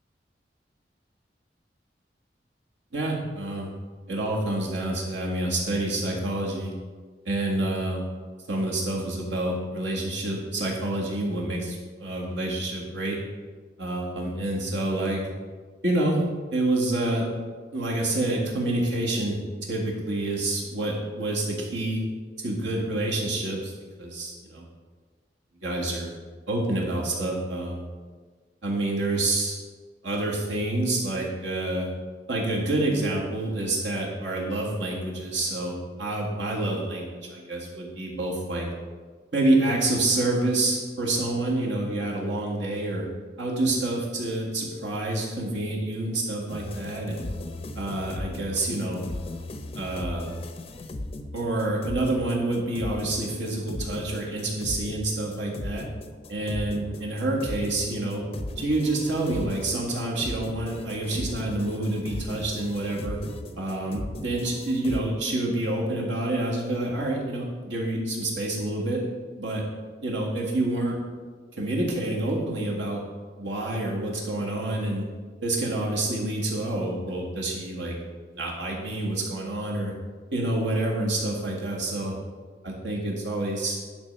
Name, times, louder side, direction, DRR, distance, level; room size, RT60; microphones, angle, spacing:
voice 1, 2.9-3.7 4.1-6.7 7.3-8.0 8.5-13.2 13.8-15.2 15.8-16.2 16.5-17.2 17.7-19.4 19.7-22.0 22.4-23.7 24.0-24.6 25.6-26.1 26.5-27.8 28.6-29.6 30.0-31.9 32.3-38.7 39.3-43.1 43.4-47.2 47.8-49.0 49.7-50.3 51.3-55.8 56.3-58.2 58.6-63.2 63.6-69.0 69.4-69.6 70.0-71.0 71.6-73.0 73.4-75.0 75.4-77.9 78.3-79.9 80.3-82.2 82.6-83.8, right 2 dB, 75° right, -3 dB, 1.8 m, -28 dB
sound 1, 46.5-65.0, left 1 dB, 30° left, 0.5 m, -37 dB
10.5 x 3.6 x 5.4 m, 1.5 s
head